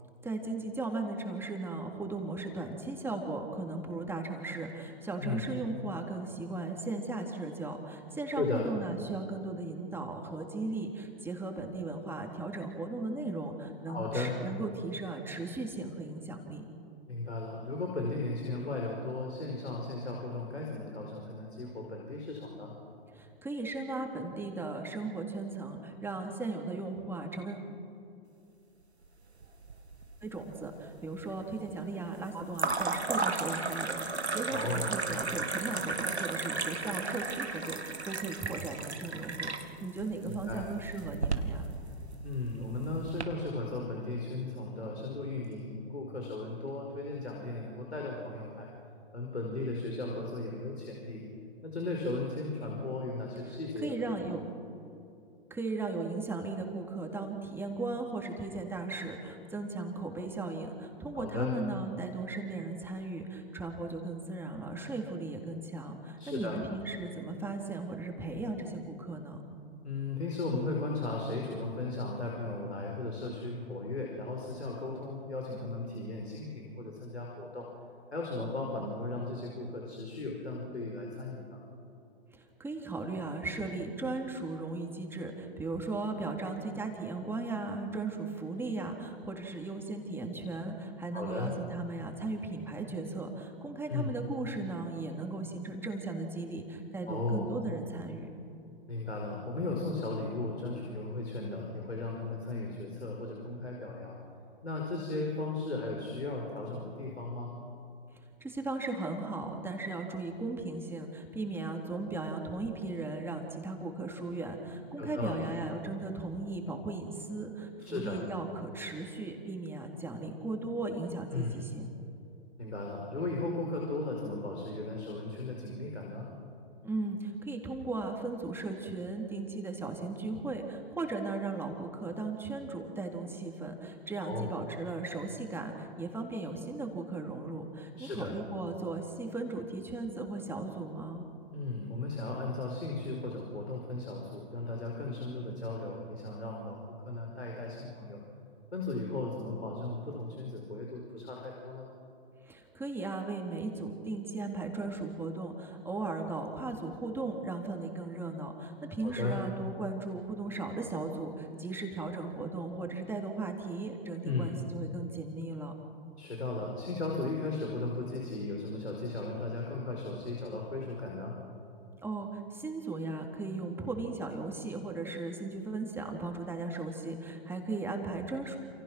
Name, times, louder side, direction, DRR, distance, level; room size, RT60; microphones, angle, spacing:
voice 1, 0.2-16.7 23.1-27.7 30.2-41.7 53.5-54.4 55.5-69.4 82.3-98.3 108.1-121.9 126.8-141.2 152.4-165.7 172.0-178.6, right 3 dB, 5° right, 2 dB, 3.5 m, -37 dB
voice 2, 8.4-8.7 13.9-14.3 17.1-22.8 34.5-34.9 40.3-40.7 42.2-48.7 49.1-51.2 51.6-54.3 61.1-61.5 66.2-66.6 69.8-77.7 78.1-81.6 91.1-91.5 93.9-94.1 97.1-97.5 98.9-104.2 104.6-107.6 115.0-115.5 117.8-118.2 121.3-121.6 122.6-126.3 134.2-134.5 138.0-138.4 141.5-148.2 148.7-151.9 159.0-159.4 164.2-164.6 166.2-171.4, left 3 dB, 85° left, 0 dB, 5.3 m, -36 dB
sound 1, 29.4-30.2 30.5-31.1 32.5-43.2, right 3 dB, 90° right, 2.3 m, -34 dB
29.0 x 28.5 x 6.2 m, 2.7 s
figure-of-eight pair, 120°, 32 cm